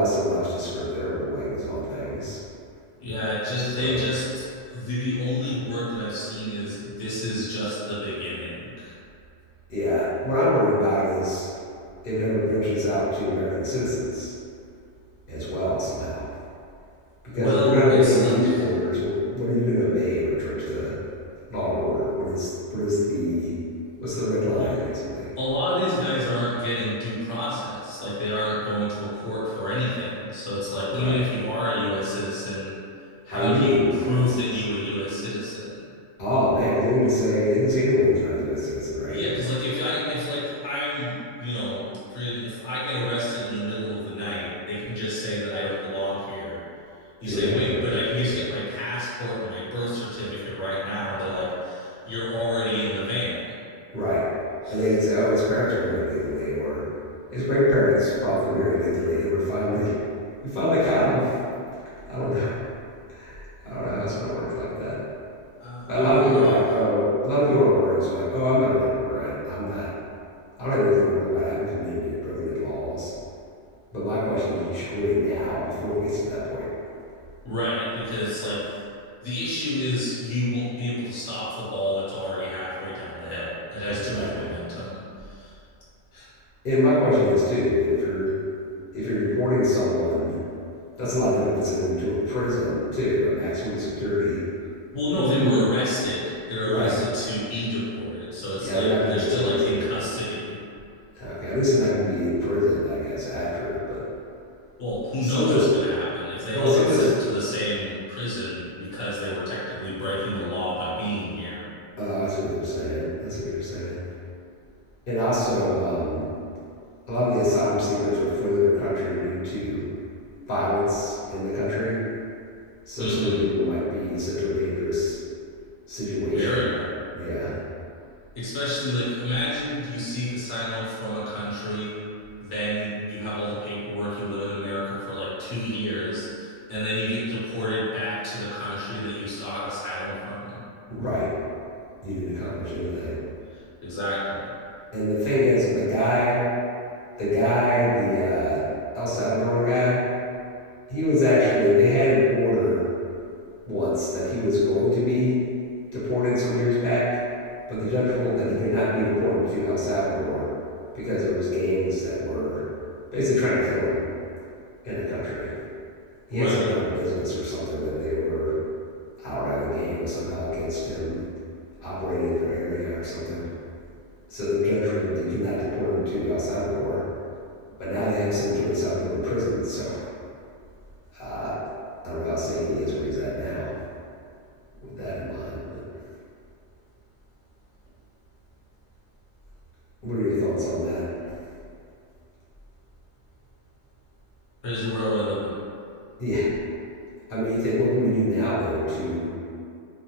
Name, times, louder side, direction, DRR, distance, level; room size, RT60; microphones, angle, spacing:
voice 1, 0.0-2.4 3.6-4.1 9.7-11.5 12.0-14.3 15.3-16.3 17.2-21.0 21.5-23.5 24.0-25.3 30.9-31.2 33.3-34.4 36.2-39.2 47.2-48.3 53.9-54.3 54.7-56.8 57.3-59.9 60.4-61.4 62.1-62.5 63.1-65.0 65.9-69.9 70.6-73.1 73.9-76.7 83.9-84.5 86.6-88.3 88.9-90.4 91.0-94.4 95.1-95.6 96.6-97.0 98.6-100.0 101.1-104.0 105.2-105.6 106.5-107.1 112.0-114.0 115.1-116.2 117.1-119.9 120.5-122.0 122.9-125.2 125.9-126.7 127.1-127.5 140.9-141.3 142.0-143.2 144.9-146.4 147.2-148.7 148.9-150.0 150.9-152.9 153.7-155.4 155.9-157.1 157.7-160.5 160.9-162.6 163.1-164.1 164.8-165.5 166.3-168.5 169.2-171.2 171.8-173.5 174.3-177.0 177.8-180.0 181.1-181.6 182.0-183.7 184.8-185.8 190.0-191.3 196.2-196.5 197.3-199.3, left 1 dB, 50° left, -10 dB, 1.0 m, -24 dB
voice 2, 3.0-8.9 17.3-18.7 24.4-24.8 25.4-32.7 33.2-35.8 39.1-46.6 47.2-53.6 54.6-54.8 65.6-66.6 77.4-78.7 79.2-85.5 86.1-86.3 94.9-100.6 104.8-111.7 123.0-123.5 126.3-126.9 128.3-132.0 132.4-140.6 143.5-144.5 166.3-166.7 194.6-195.6, left 1 dB, 70° left, -9 dB, 1.2 m, -29 dB
3.1 x 2.0 x 2.8 m, 2.4 s
omnidirectional pair, 1.3 m